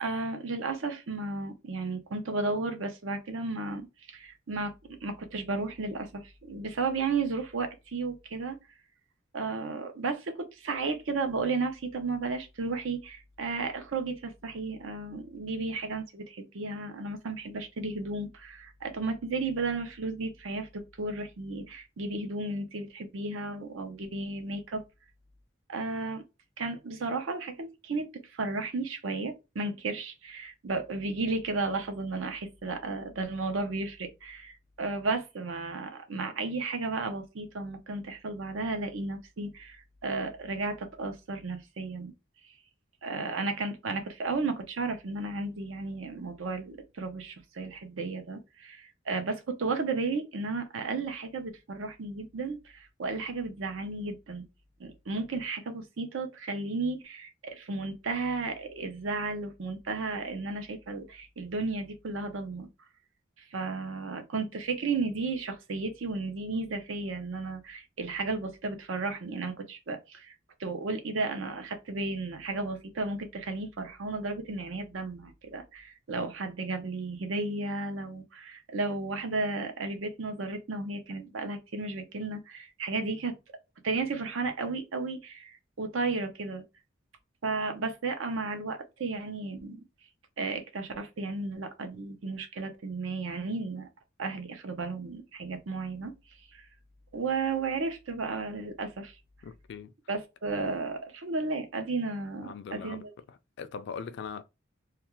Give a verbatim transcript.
آه للأسف ما يعني كنت بدور، بس بعد كده ما ما ما كنتش بروح للأسف بسبب يعني ظروف وقتي وكده. آه بس كنت ساعات كده بقول لنفسي طب ما بلاش تروحي، آه اخرجي اتفسحي، آه جيبي حاجة انت بتحبيها. انا مثلا بحب اشتري هدوم، آه طب ما تنزلي بدل ما الفلوس دي تدفعيها في دكتور، روحي جيبي هدوم اللي انت بتحبيها او جيبي ميك اب. آه كان بصراحة الحاجات دي كانت بتفرحني شوية منكرش. ب- بيجيلي كده لحظة ان انا احس لا ده الموضوع بيفرق. آه بس مع مع اي حاجة بقى بسيطة ممكن تحصل بعدها الاقي نفسي آه رجعت اتأثر نفسيا. آه انا كنت انا كنت في الاول ما كنتش اعرف ان انا عندي يعني موضوع الاضطراب الشخصية الحدية ده. آه بس كنت واخدة بالي ان انا اقل حاجة بتفرحني جدا واقل حاجة بتزعلني جدا. ممكن حاجة بسيطة تخليني في منتهى الزعل وفي منتهى ان انا شايفة ال- الدنيا دي كلها ضلمة. فكنت فكري ان دي شخصيتي وان دي ميزة فيا، ان انا الحاجة البسيطة بتفرحني. انا ما كنتش ب... كنت بقول ايه ده، انا اخدت بالي ان حاجة بسيطة ممكن تخليني فرحانة لدرجة ان عينيا تدمع كده. لو حد جاب لي هدية، لو لو واحدة قريبتنا زارتنا وهي كانت بقالها كتير مش بتجيلنا، الحاجة دي كانت كنت نفسي فرحانة قوي قوي وطايرة كده. فبس لأ، مع الوقت يعني آه، اكتشفت يعني ان لأ، دي, دي مشكلة ما، يعني ان اهلي اخدوا بالهم من حاجات معينة و- وعرفت بقى للأسف. اوكي. بس آه، الحمد لله ادينا الحمد لله ادينا. رب العالمين. طب هقول لك انا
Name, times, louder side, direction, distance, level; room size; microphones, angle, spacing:
voice 1, 0.0-4.7 5.0-8.6 9.3-24.8 25.7-26.2 26.6-42.1 43.0-54.4 54.8-62.7 63.4-83.3 83.8-86.6 87.4-89.8 90.4-93.9 94.2-96.1 96.5-96.6 97.1-99.1 100.1-103.1, right 3 dB, 80° right, 0.6 m, -34 dB
voice 2, 99.4-99.9 102.4-103.0 103.3-104.4, left 6 dB, 60° left, 0.3 m, -41 dB
2.4 x 2.3 x 2.9 m
head